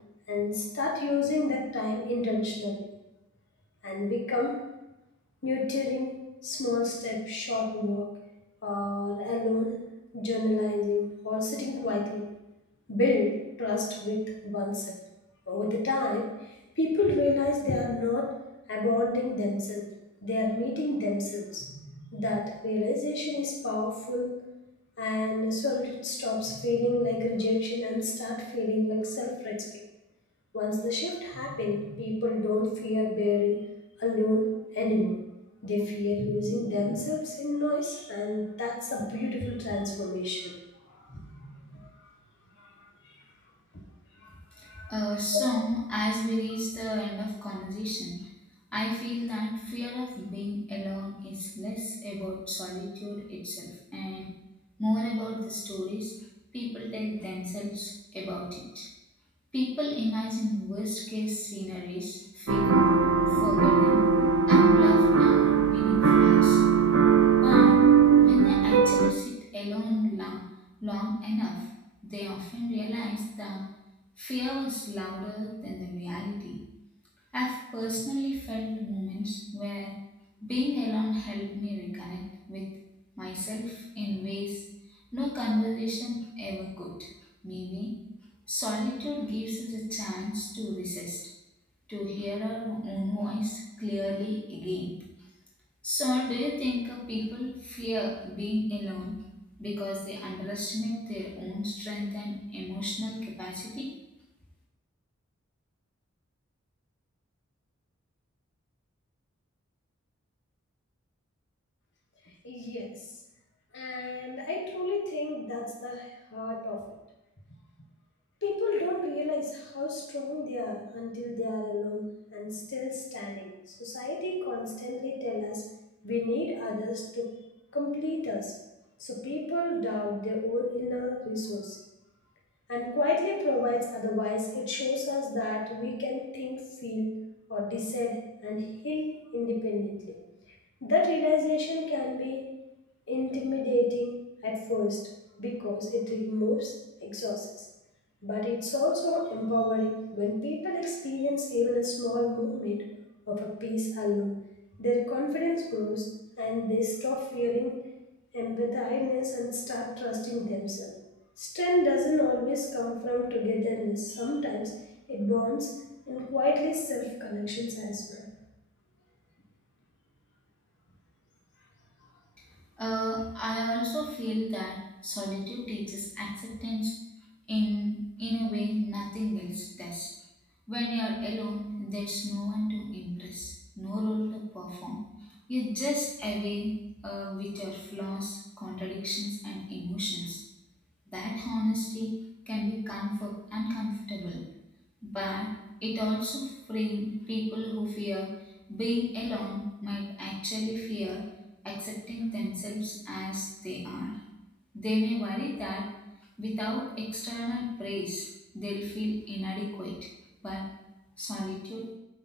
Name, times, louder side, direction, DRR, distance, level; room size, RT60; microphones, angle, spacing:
voice 1, 0.3-2.8 3.8-4.6 5.4-6.1 6.4-8.1 8.6-9.8 10.1-12.3 12.9-15.0 15.5-16.3 16.8-18.3 18.7-19.9 20.2-24.3 25.0-29.7 30.5-33.6 34.0-35.2 35.6-40.6 41.1-41.9 44.7-44.8 112.4-112.9 113.7-116.8 118.4-123.5 123.8-125.6 126.0-127.3 127.7-128.5 129.0-131.8 132.7-137.1 137.5-140.2 140.8-142.4 143.1-145.0 145.4-146.7 147.0-147.5 148.2-152.8 153.3-154.3 154.8-156.1 156.4-157.7 158.3-160.9 161.4-164.7 165.1-165.7 166.1-168.3, left 2 dB, 60° left, -1 dB, 1.3 m, -30 dB
voice 2, 44.6-48.3 48.7-54.3 54.8-56.1 56.5-58.9 59.5-62.9 63.3-64.0 64.5-66.6 67.4-67.8 68.2-70.4 70.8-71.7 72.0-73.6 74.2-76.6 77.3-79.9 80.4-82.2 82.5-82.7 83.2-84.6 84.9-87.1 87.4-87.9 88.5-91.2 91.9-94.9 95.8-99.2 99.6-103.9 172.8-176.9 177.5-180.1 180.7-185.0 185.5-186.7 187.0-190.4 191.1-192.1 192.5-194.4 195.0-195.5 195.8-201.2 201.6-204.2 204.7-205.8 206.4-208.3 208.5-210.0 210.4-210.6 211.2-211.9, left 1 dB, 5° left, -5 dB, 1.9 m, -33 dB
sound 1, 62.5-69.1, right 6 dB, 75° right, 0.5 m, -20 dB
7.9 x 3.9 x 5.5 m, 0.94 s
head